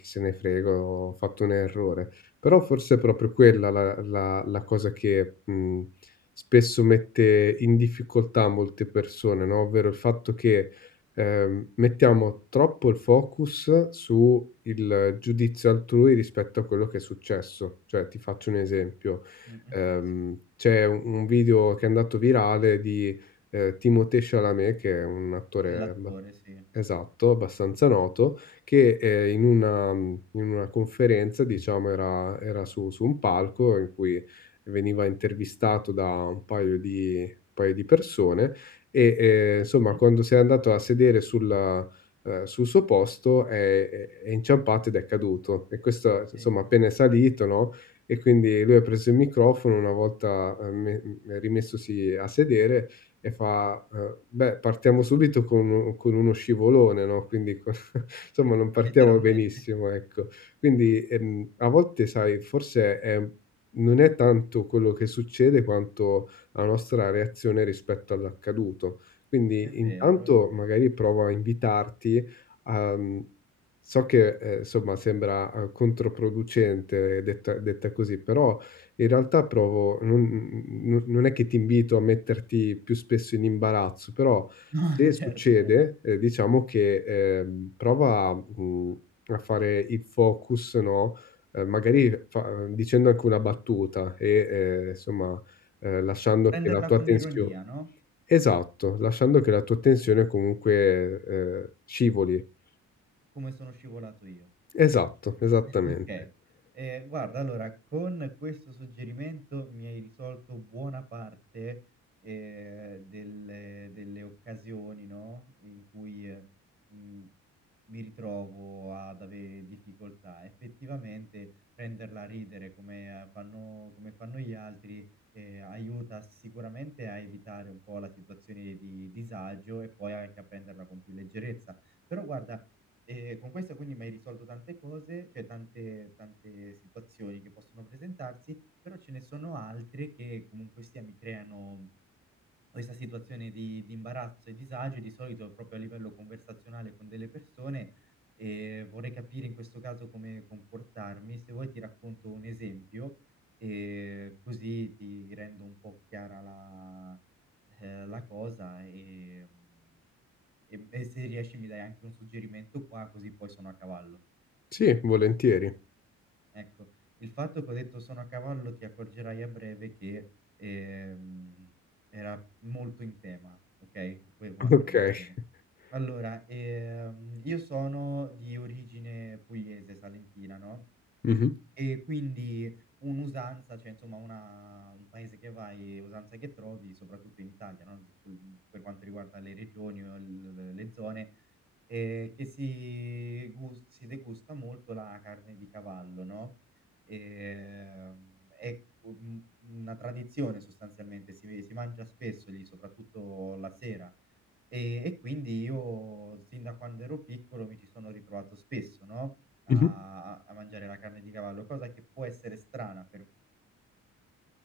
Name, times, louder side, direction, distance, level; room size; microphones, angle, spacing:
voice 1, 0.0-2.1 2.4-5.8 6.5-10.9 11.2-23.1 23.5-26.1 26.7-37.3 37.6-41.8 42.3-53.0 53.4-63.3 63.7-68.9 69.3-73.2 73.9-84.6 85.0-85.1 85.4-88.9 89.3-91.3 91.5-95.4 95.8-97.5 98.3-102.4 104.7-106.0 164.7-165.7 174.6-175.3 181.2-181.5 209.7-209.9, left 6 dB, 30° left, 0.4 m, -23 dB
voice 2, 19.5-20.0 25.7-26.6 39.8-40.0 46.3-46.5 58.8-59.4 69.6-70.6 84.7-85.7 96.5-97.9 103.3-104.5 105.6-106.3 106.7-111.8 112.2-116.4 116.9-117.3 117.9-121.5 121.8-125.0 125.3-131.6 132.1-132.6 133.1-136.8 137.1-138.6 138.8-141.9 142.7-147.9 148.4-153.1 153.6-157.2 157.8-159.8 160.7-164.2 166.5-166.7 167.2-170.2 170.6-171.7 172.1-173.6 173.9-175.3 175.9-180.8 181.8-182.7 183.0-191.3 191.9-196.5 197.1-198.7 199.0-204.1 204.7-209.3 209.7-211.9 212.2-213.3, right 2 dB, 30° right, 1.3 m, -40 dB
10.0 x 7.3 x 3.0 m
cardioid pair, 90°, 30 cm